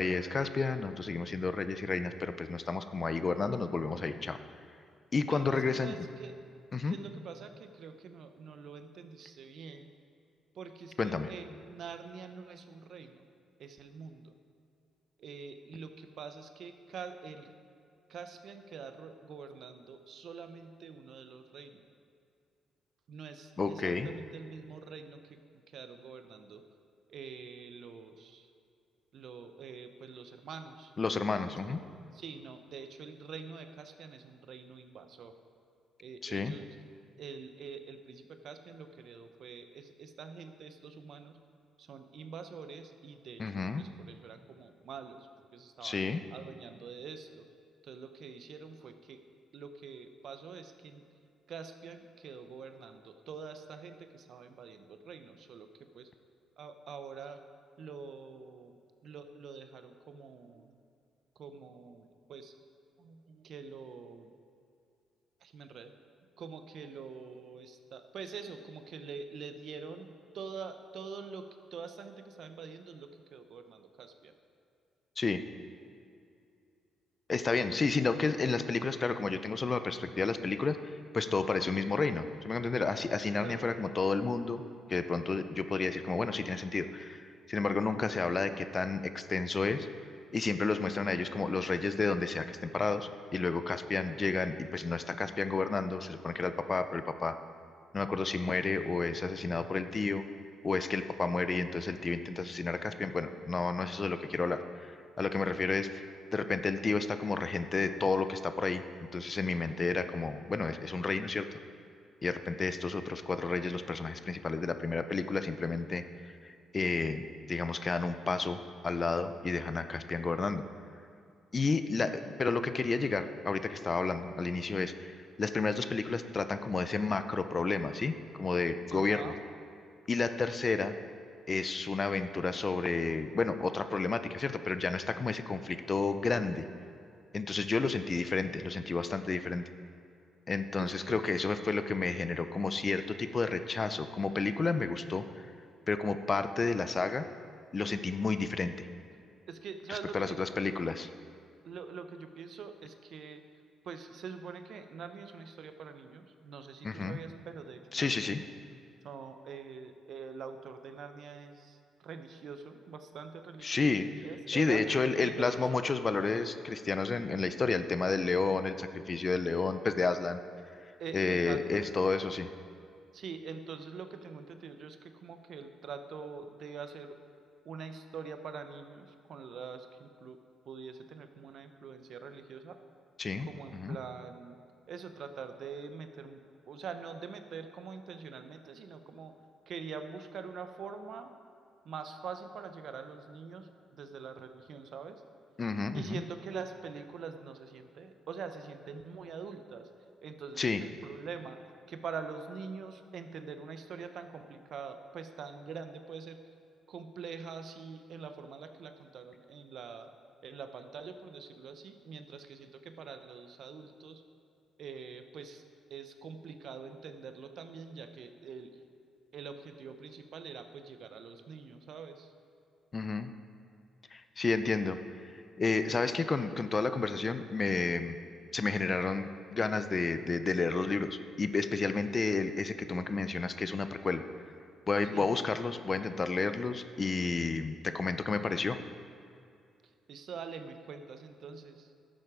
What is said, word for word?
es Caspia, nosotros seguimos siendo reyes y reinas, pero pues no estamos como ahí gobernando, nos volvemos a ir, chao. Y cuando Es que regresan... sabes que, ¿qué Ujú. es lo que pasa? Que creo que no, no lo entendiste bien, porque es que Cuéntame. eh, Narnia no es un reino, es el mundo. Eh, y lo que pasa es que Ca- el Caspian queda ro- gobernando solamente uno de los reinos. No es Ok, exactamente el mismo reino que quedaron gobernando eh, los, lo- eh, pues los hermanos. los hermanos, ujú. Sí, no, de hecho el reino de Caspian es un reino invasor. Eh, Sí, ellos, el, el- el príncipe Caspian lo que heredó fue, es, esta gente, estos humanos, son invasores y de hecho ujú. pues por eso eran como malos, porque se estaban Sí, adueñando de esto. Entonces lo que hicieron fue que lo que pasó es que en Caspian quedó gobernando toda esta gente que estaba invadiendo el reino, solo que pues a- ahora lo, lo, lo dejaron como como pues que lo ay, me enredé, como que lo está pues eso, como que le, le dieron toda todo lo que toda esta gente que estaba invadiendo es lo que quedó gobernando Caspia. sí. Está bien, sí, sino que en las películas, claro, como yo tengo solo la perspectiva de las películas, pues todo parece un mismo reino. ¿Se me va a entender? Así, así Narnia fuera como todo el mundo, que de pronto yo podría decir como, bueno, sí tiene sentido. Sin embargo, nunca se habla de qué tan extenso es y siempre los muestran a ellos como los reyes de donde sea que estén parados y luego Caspian llegan y pues no está Caspian gobernando, se supone que era el papá, pero el papá no me acuerdo si muere o es asesinado por el tío o es que el papá muere y entonces el tío intenta asesinar a Caspian. Bueno, no, no es eso de lo que quiero hablar. A lo que me refiero es, de repente el tío está como regente de todo lo que está por ahí, entonces en mi mente era como, bueno, es, es un reino, ¿cierto? Y de repente estos otros cuatro reyes, los personajes principales de la primera película, simplemente eh, digamos que dan un paso al lado y dejan a Caspian gobernando. Y la, pero lo que quería llegar, ahorita que estaba hablando al inicio, es, las primeras dos películas tratan como de ese macro problema, ¿sí? Como de gobierno. Ajá. Y la tercera es una aventura sobre, bueno, otra problemática, ¿cierto? Pero ya no está como ese conflicto grande. Entonces yo lo sentí diferente, lo sentí bastante diferente. Entonces creo que eso fue lo que me generó como cierto tipo de rechazo. Como película me gustó, pero como parte de la saga lo sentí muy diferente Es que, ¿sabes lo respecto a las que otras películas. lo, lo que yo pienso es que pues se supone que Narnia es una historia para niños, no sé si tú Ujú. sabías, pero de hecho Sí, sí, Narnia sí. no, eh, el autor de Narnia es religioso, bastante religioso, Sí, es, sí, de era hecho él, él y es, plasmó muchos valores cristianos en, en la historia, el tema del león, el sacrificio del león, pues de Aslan, eh, eh, exacto. es todo eso, sí. Sí, entonces lo que tengo entendido yo es que como que él trató de hacer una historia para niños con las que inclu- pudiese tener como una influencia religiosa, Sí, como en ujú. plan, eso, tratar de meter, o sea, no de meter como intencionalmente, sino como querían buscar una forma más fácil para llegar a los niños desde la religión, ¿sabes? Ujú, Y ujú. siento que las películas no se sienten, o sea, se sienten muy adultas. Entonces ese es el Sí, problema, que para los niños entender una historia tan complicada, pues tan grande puede ser compleja así en la forma en la que la contaron en la, en la pantalla, por decirlo así, mientras que siento que para los adultos, eh, pues es complicado entenderlo también, ya que el, el objetivo principal era pues llegar a los niños, ¿sabes? ujú. Sí, entiendo. Eh, ¿sabes qué? Con, con toda la conversación me, se me generaron ganas de, de- de leer los libros y especialmente el- ese que tú me mencionas que es una precuela. Voy a, voy a Sí. buscarlos, voy a intentar leerlos y te comento qué me pareció. Listo, dale, me cuentas entonces.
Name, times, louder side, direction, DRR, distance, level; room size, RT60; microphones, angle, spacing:
voice 1, 0.0-4.4 5.1-6.0 6.7-7.0 11.0-11.3 23.6-24.1 31.0-31.8 36.2-36.5 43.4-43.8 45.8-46.2 75.2-75.4 77.3-80.8 81.1-84.6 84.9-89.9 90.3-97.3 97.9-100.2 100.6-106.0 106.3-111.5 112.2-116.0 116.4-120.6 121.5-129.3 130.1-130.9 131.5-136.7 137.3-139.6 140.5-145.5 145.9-147.2 147.7-148.9 149.9-151.1 156.8-157.2 157.9-158.4 163.6-170.4 171.1-172.5 183.2-183.5 183.7-184.0 195.6-196.2 200.6-200.8 222.9-223.3 224.1-228.2 228.5-234.2 234.9-238.8, left 4 dB, 35° left, 11 dB, 0.6 m, -31 dB
voice 2, 5.3-6.3 6.9-10.0 10.5-13.3 13.6-14.4 15.2-17.5 18.1-21.8 23.1-26.6 27.1-28.5 29.1-30.9 31.4-31.6 32.1-35.3 36.0-36.7 37.2-41.4 41.8-46.0 46.3-47.5 47.8-49.2 49.5-51.0 51.5-56.1 56.6-57.4 57.8-58.8 59.0-60.8 61.4-62.5 63.0-64.3 65.4-65.9 66.4-71.5 71.7-74.3 83.4-83.7 113.8-113.9 128.9-129.4 140.8-141.2 149.5-150.4 151.6-153.4 153.8-158.5 159.0-163.8 164.2-165.8 168.5-168.6 171.0-171.9 173.1-177.2 177.6-180.4 180.6-182.8 183.4-184.6 184.9-186.4 186.7-189.3 189.7-191.3 191.8-195.2 195.9-199.9 200.2-206.4 206.9-210.1 210.4-214.2 214.8-215.6 215.9-218.8 219.3-222.3 235.1-235.4 240.1-241.9, right 5 dB, 65° right, 8 dB, 0.8 m, -45 dB
12.0 x 7.6 x 4.9 m, 2.4 s
cardioid pair, 90°, 0 cm